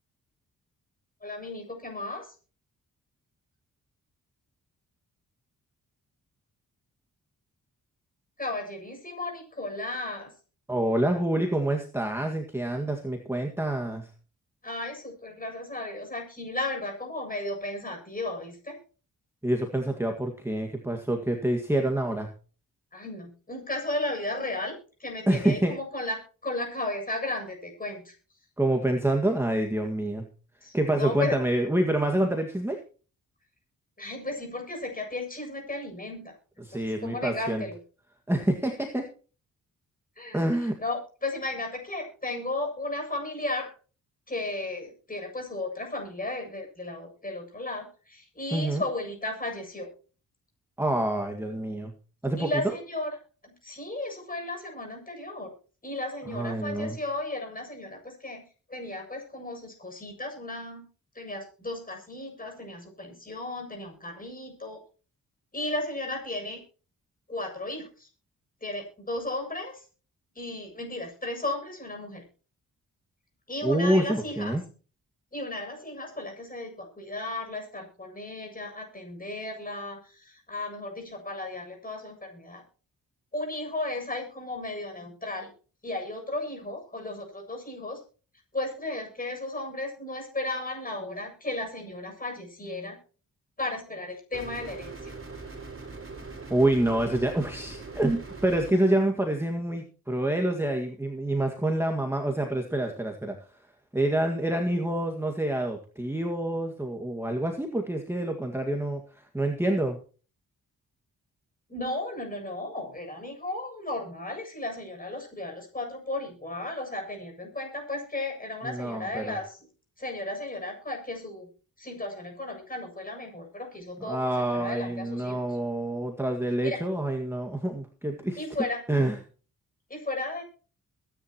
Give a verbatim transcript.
Hola, mi Nico, ¿qué más? Caballerísimo Nicolás. Hola Juli, ¿cómo estás? ¿En qué andas? ¿Qué me cuentas? Ay, súper, gracias a Dios. Aquí, la verdad, como medio pensativa, ¿viste? Y eso pensativa, ¿por qué? ¿Qué pasó? ¿Qué te hicieron ahora? Ay, no. Un caso de la vida real que me tiene ahí como con la, con la cabeza grande, te cuento. ¿Cómo pensando? Ay, Dios mío. ¿Qué pasó? No, pero, Cuéntame. Uy, ¿pero me vas a contar el chisme? ay, pues sí, porque sé que a ti el chisme te alimenta. Sí, Entonces, es mi ¿cómo pasión. negártelo? No, pues imagínate que tengo una familiar que tiene pues su otra familia de- de- de la- del otro lado y su Ujú. abuelita falleció. Ay, Dios mío. ¿Hace Y la poquito? señora, sí, eso fue la semana anterior. Y la señora Ay, no. falleció y era una señora pues que tenía pues como sus cositas, una, tenía dos casitas, tenía su pensión, tenía un carrito. Y la señora tiene cuatro hijos. Tiene dos hombres y, mentiras, tres hombres y una mujer. Y una de Uy, las ok. hijas, y una de las hijas fue la que se dedicó a cuidarla, a estar con ella, a atenderla, a, mejor dicho, a paladearle toda su enfermedad. Un hijo es ahí como medio neutral y hay otro hijo, o los otros dos hijos, puedes creer que esos hombres no esperaban la hora que la señora falleciera para esperar el tema de la herencia. Uy, no, eso ya. Uy. Pero es que eso ya me parece muy cruel, o sea, y, y- y más con la mamá. O sea, pero espera, espera, espera. ¿Eran, eran hijos, no sé, adoptivos o, o algo así? Porque es que de lo contrario no, no entiendo. No, no, no, no, eran hijos normales y la señora los crió a los cuatro por igual, o sea, teniendo en cuenta pues que era una señora No, de pero. las, señora, señora, cua- que su situación económica no fue la mejor, pero que hizo todo por sacar Ay, adelante a sus hijos. no. Tras del Mira, hecho, ay, no. Qué y triste. fuera, y fuera de,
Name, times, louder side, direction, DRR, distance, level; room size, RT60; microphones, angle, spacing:
voice 1, 1.2-2.3 8.4-10.3 14.6-18.8 22.9-24.7 25.0-26.2 26.4-28.1 30.6-31.4 34.0-36.4 36.7-37.8 40.2-43.7 44.3-49.9 52.4-53.2 53.4-55.5 55.8-58.4 58.7-60.8 61.1-64.8 65.5-66.6 67.3-68.1 68.6-69.8 70.3-72.2 73.5-74.6 75.3-82.6 83.3-85.5 85.8-88.0 88.5-93.0 93.6-95.2 111.7-119.6 120.0-121.5 121.8-125.4 126.6-126.8 128.4-128.8 129.9-130.4, left 2 dB, 25° left, 3 dB, 7.3 m, -35 dB
voice 2, 10.7-14.1 19.4-22.3 25.3-25.7 28.6-30.3 30.7-32.8 36.6-37.7 38.3-39.0 40.3-40.8 48.5-48.8 50.8-51.9 52.2-52.5 56.3-57.0 73.6-74.6 96.5-103.4 103.9-110.0 118.6-119.4 124.0-128.4 128.9-129.2, right 1 dB, 5° right, 3 dB, 1.9 m, -27 dB
sound 1, 94.3-98.7, right 3 dB, 35° right, 4.3 m, -41 dB
22.0 x 10.5 x 3.0 m, 0.38 s
cardioid pair, 100°, 35 cm